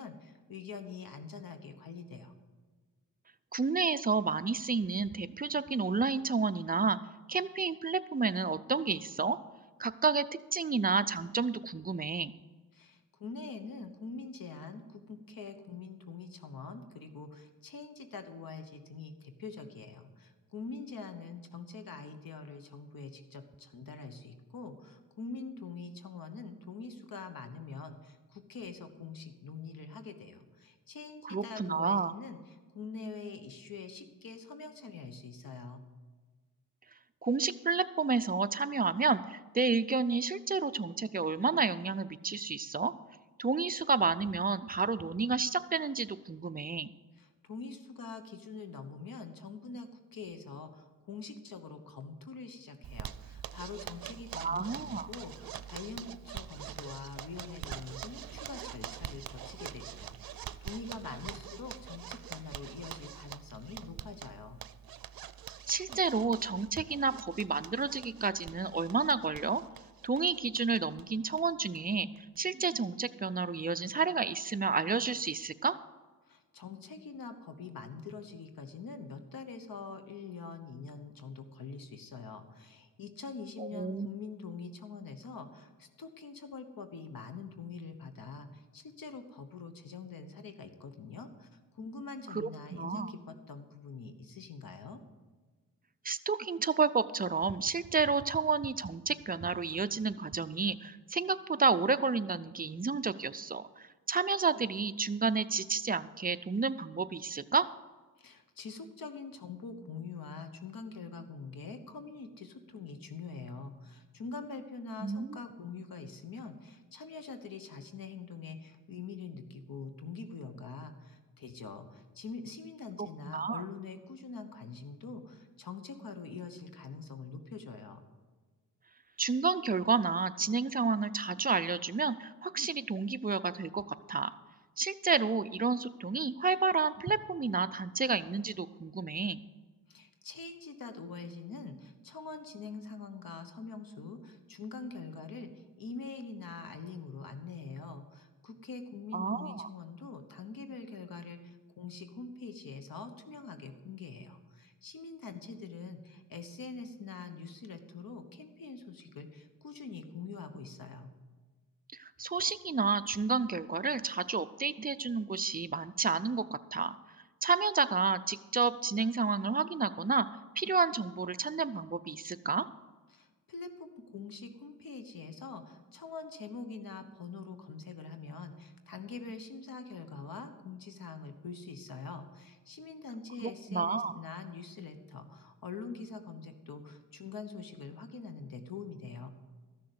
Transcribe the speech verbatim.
의견이 안전하게 관리돼요. 국내에서 많이 쓰이는 대표적인 온라인 청원이나 캠페인 플랫폼에는 어떤 게 있어? 각각의 특징이나 장점도 궁금해. 국내에는 국민 제안, 국회 국민 동의 청원, 그리고 체인지.오알지 등이 대표적이에요. 국민 제안은 정책 아이디어를 정부에 직접 전달할 수 있고, 국민 동의 청원은 동의 수가 많으면 국회에서 공식 논의를 하게 돼요. 그렇구나. 체인지.오알지는 국내외 이슈에 쉽게 서명 참여할 수 있어요. 공식 플랫폼에서 참여하면 내 의견이 실제로 정책에 얼마나 영향을 미칠 수 있어? 동의 수가 많으면 바로 논의가 시작되는지도 궁금해. 동의수가 기준을 넘으면 정부나 국회에서 공식적으로 검토를 시작해요. 바로 정책이 되는 건 아, 아니고 관련 국토 검토와 위원회 논의 등 추가 절차를 거치게 되죠. 동의가 많을수록 정책 변화로 이어질 가능성이 높아져요. 실제로 정책이나 법이 만들어지기까지는 얼마나 걸려? 동의 기준을 넘긴 청원 중에 실제 정책 변화로 이어진 사례가 있으면 알려줄 수 있을까? 정책이나 법이 만들어지기까지는 몇 달에서 일 년, 이 년 정도 걸릴 수 있어요. 이천이십 년 오, 국민동의 청원에서 스토킹 처벌법이 많은 동의를 받아 실제로 법으로 제정된 사례가 있거든요. 궁금한 점이나 인상 그렇구나. 깊었던 부분이 있으신가요? 스토킹 처벌법처럼 실제로 청원이 정책 변화로 이어지는 과정이 생각보다 오래 걸린다는 게 인상적이었어. 참여자들이 중간에 지치지 않게 돕는 방법이 있을까? 지속적인 정보 공유와 중간 결과 공개, 커뮤니티 소통이 중요해요. 중간 발표나 성과 음, 공유가 있으면 참여자들이 자신의 행동에 의미를 느끼고 동기부여가 되죠. 지미- 시민단체나 그렇구나. 언론의 꾸준한 관심도 정책화로 이어질 가능성을 높여줘요. 중간 결과나 진행 상황을 자주 알려주면 확실히 동기부여가 될 것 같아. 실제로 이런 소통이 활발한 플랫폼이나 단체가 있는지도 궁금해. 체인지.오알지는 청원 진행 상황과 서명수, 중간 결과를 이메일이나 알림으로 안내해요. 국회 국민동의 아, 청원도 단계별 결과를 공식 홈페이지에서 투명하게 공개해요. 시민단체들은 에스엔에스나 뉴스레터로 캠페인 소식을 꾸준히 공유하고 있어요. 소식이나 중간 결과를 자주 업데이트해주는 곳이 많지 않은 것 같아. 참여자가 직접 진행 상황을 확인하거나 필요한 정보를 찾는 방법이 있을까? 플랫폼 공식 홈페이지에서 청원 제목이나 번호로 검색을 하면 단계별 심사 결과와 공지사항을 볼 수 있어요. 시민단체 그렇구나. 에스엔에스나 뉴스레터, 언론 기사 검색도 중간 소식을 확인하는 데 도움이 돼요.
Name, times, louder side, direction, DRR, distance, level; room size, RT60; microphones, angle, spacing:
voice 1, 0.0-2.3 12.7-35.8 47.2-64.6 76.3-95.0 108.2-128.0 139.9-161.1 173.1-189.3, left 4 dB, 80° left, 8 dB, 1.1 m, -45 dB
voice 2, 3.5-7.0 7.3-9.4 9.8-10.2 10.5-12.3 31.2-32.1 37.2-42.9 43.4-46.9 54.4-55.1 65.7-69.6 70.0-72.1 72.4-75.8 83.6-84.1 92.3-93.1 96.0-107.7 115.0-115.3 123.0-123.6 129.2-134.3 134.8-139.4 149.1-149.7 162.0-167.0 167.4-170.3 170.6-172.7 183.4-184.1, right 4 dB, 25° right, 13 dB, 0.4 m, -30 dB
Zipper (clothing), 52.8-71.0 71.3-71.4 71.7-71.8 72.2-72.6, right 10 dB, 90° right, 0.5 m, -45 dB
13.5 x 6.7 x 7.8 m, 1.3 s
wide cardioid pair, 95°, 35 cm